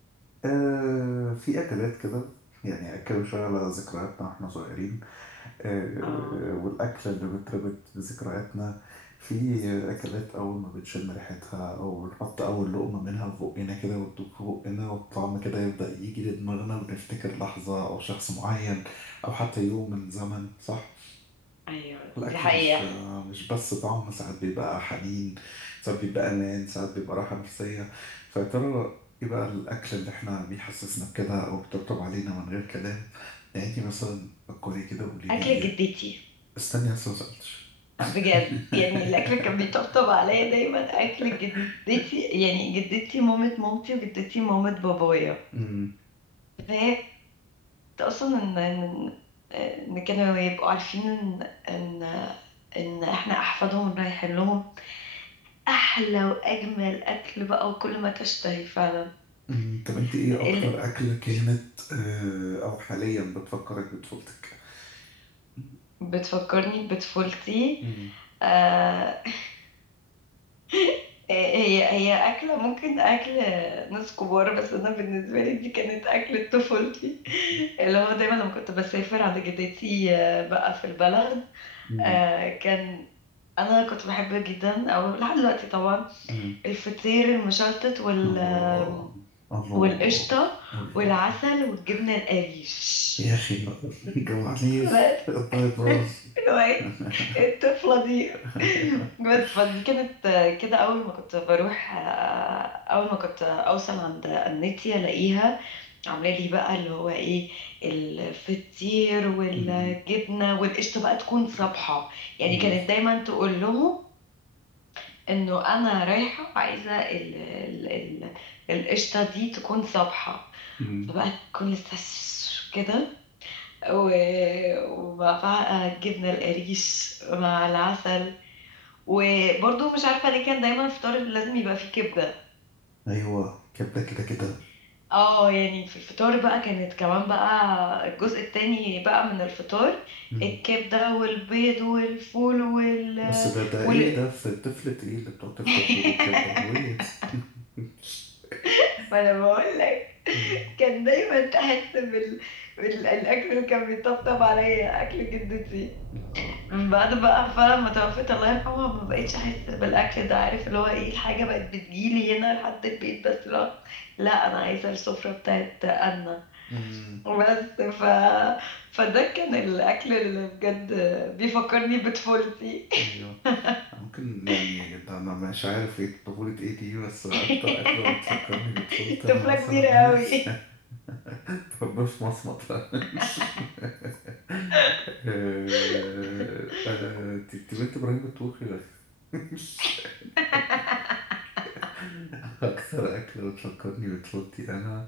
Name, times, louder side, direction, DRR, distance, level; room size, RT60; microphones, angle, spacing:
voice 1, 0.4-2.3 2.6-21.1 22.2-28.9 29.2-34.3 34.6-35.7 36.6-37.6 38.0-38.9 41.2-41.8 45.5-45.9 59.5-61.6 61.9-64.2 64.6-65.2 65.6-65.7 67.8-68.1 77.5-77.6 81.9-82.2 86.3-86.5 88.2-89.0 89.5-90.2 90.7-91.1 91.9-92.0 93.2-95.0 95.3-96.2 96.8-97.4 98.4-99.1 99.3-99.8 109.6-109.9 112.5-112.8 120.8-121.1 133.1-134.6 140.3-140.6 143.2-147.1 147.8-148.2 149.0-149.1 150.3-150.7 156.1-156.9 159.1-159.3 166.7-167.2 173.0-173.3 174.0-178.1 178.6-180.2 181.1-183.5 184.0-184.9 185.2-188.9 189.3-189.9 191.9-195.0, equal, 10° left, -3 dB, 0.5 m, -31 dB
voice 2, 6.0-6.4 21.7-22.9 35.4-36.2 38.0-41.5 41.9-45.4 46.7-47.0 48.0-49.1 49.5-52.4 52.7-55.3 55.7-59.1 60.4-60.7 66.0-69.5 70.7-71.0 71.3-83.0 83.6-89.1 89.7-93.2 94.8-95.1 95.9-96.0 96.4-96.8 97.1-113.9 115.0-120.8 121.1-123.0 123.4-132.3 135.1-143.5 143.8-144.1 145.6-146.4 148.6-150.0 150.3-155.9 156.3-166.9 167.2-173.1 173.4-173.7 174.5-174.8 177.3-177.6 177.8-177.9 178.3-178.4 178.9-180.4 183.2-183.3 184.7-185.0 185.7-186.0 186.4-187.1 189.8-190.0 190.5-190.6 190.9-191.1, left 5 dB, 90° left, 4 dB, 0.4 m, -24 dB
sound 1, 154.2-161.7, right 3 dB, 60° right, 0.4 m, -37 dB
2.7 x 2.3 x 2.9 m, 0.44 s
head